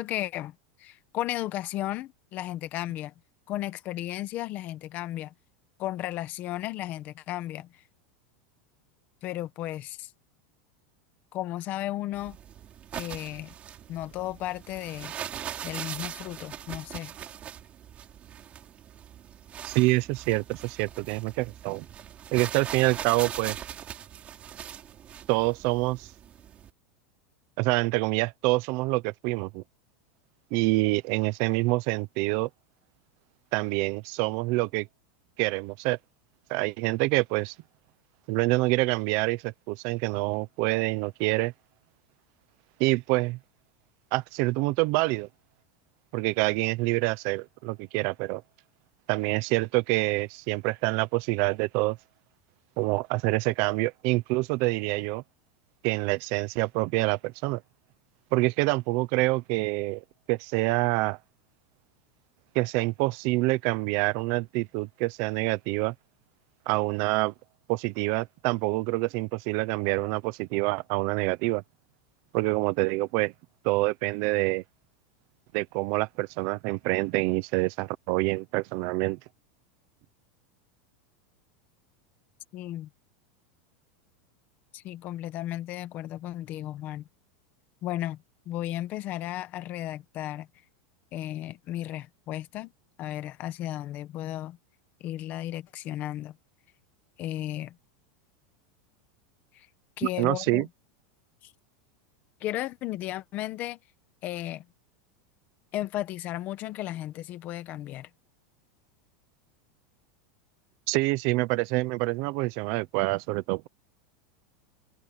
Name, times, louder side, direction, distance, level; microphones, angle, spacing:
voice 1, 0.0-3.1 3.5-5.3 5.8-7.8 9.2-10.1 11.3-12.4 12.9-13.5 13.9-15.1 15.6-17.1 82.5-82.9 84.7-87.1 87.8-90.5 91.1-92.7 93.0-94.6 95.0-96.3 97.2-97.8 99.5-99.7 100.0-100.7 101.4-101.5 102.4-103.8 104.2-104.6 105.7-108.1, left 14 dB, 30° left, 1.2 m, -34 dB
sound 1, 12.1-26.7, right 10 dB, 20° right, 3.2 m, -41 dB
voice 2, 19.6-21.8 22.3-23.6 25.3-26.1 27.6-29.6 30.5-32.5 33.5-34.9 35.4-36.0 36.5-37.5 38.3-41.5 42.8-43.4 44.1-45.3 46.1-48.4 49.1-52.0 52.8-55.2 55.8-57.6 58.3-61.2 62.5-65.9 66.7-67.3 67.7-71.6 72.3-73.3 73.6-74.6 75.5-79.2 100.2-100.7 110.9-113.7, right 22 dB, 40° right, 0.9 m, -26 dB
supercardioid pair, 175°, 6 cm